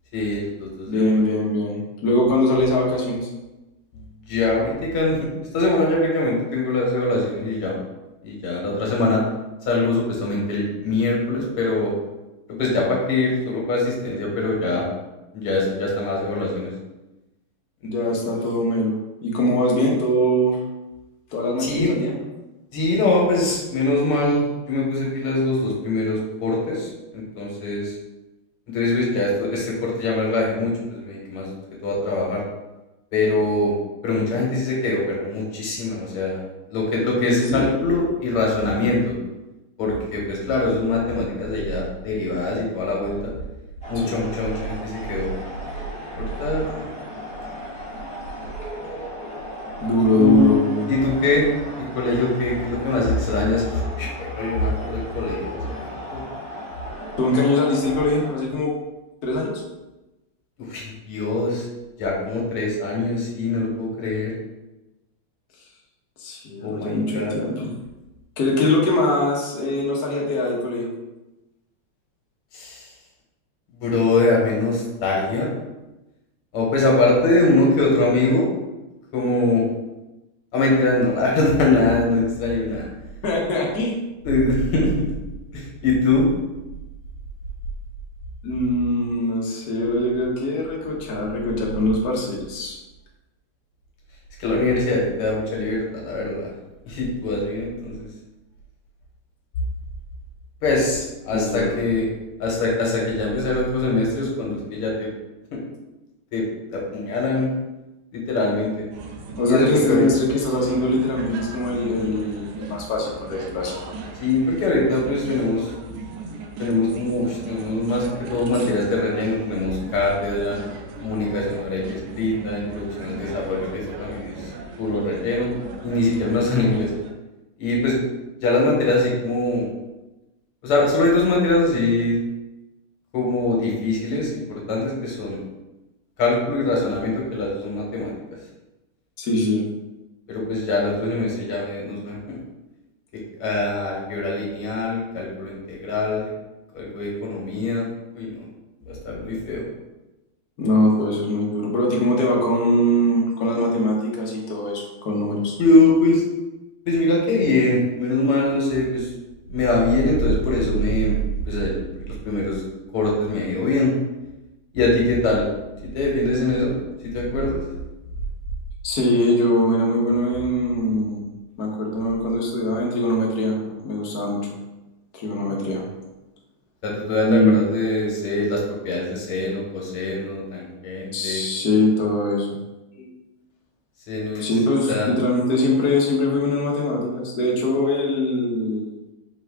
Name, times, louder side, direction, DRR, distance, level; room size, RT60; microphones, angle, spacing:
voice 1, 0.1-1.2 4.3-5.3 5.5-7.8 8.2-9.2 9.7-11.9 12.6-14.8 15.3-16.7 17.8-18.4 21.6-21.9 22.7-27.9 28.7-31.5 31.8-32.4 33.1-33.7 34.0-36.4 36.7-39.1 39.8-43.3 43.9-45.3 46.2-46.9 50.2-50.5 50.9-51.5 51.9-56.2 60.6-61.7 62.0-64.3 66.6-67.3 72.5-72.9 73.8-75.5 76.5-78.5 79.1-79.6 80.5-82.9 84.2-85.1 85.5-86.3 94.4-96.5 96.9-98.1 100.6-102.1 102.4-105.1 105.5-105.6 106.3-106.4 106.7-107.5 108.1-108.7 109.5-110.1 114.2-115.7 116.6-118.1 118.3-120.6 121.0-124.4 124.8-125.5 125.8-126.9 127.6-128.0 128.4-129.7 130.6-132.2 133.1-135.4 136.2-138.1 140.3-142.4 143.4-146.3 146.7-147.9 148.2-148.4 148.9-149.6 155.6-156.2 156.9-159.1 159.5-161.2 161.5-162.6 162.9-163.9 164.7-165.5 165.9-166.8 167.1-167.6 176.8-181.4 184.1-184.5 184.9-185.1, left 2 dB, 80° left, -2 dB, 1.9 m, -22 dB
voice 2, 0.9-3.3 17.8-18.9 19.2-20.6 21.3-22.2 37.3-37.6 44.0-44.2 49.8-50.9 57.2-58.7 59.2-59.5 66.2-67.7 68.4-70.9 83.2-83.9 88.4-92.8 101.3-101.8 109.4-113.8 139.2-139.6 150.6-155.5 168.8-171.3 171.6-174.5 175.1-175.8 177.3-177.6 181.1-182.6 183.0-183.1 184.4-188.9, left 1 dB, 55° left, -2 dB, 1.1 m, -22 dB
sound 1, 43.8-58.3, equal, 10° left, 0.3 m, -36 dB
sound 2, 108.9-127.1, right 3 dB, 85° right, 1.5 m, -36 dB
4.6 x 2.9 x 3.4 m, 1.0 s
omnidirectional pair, 2.4 m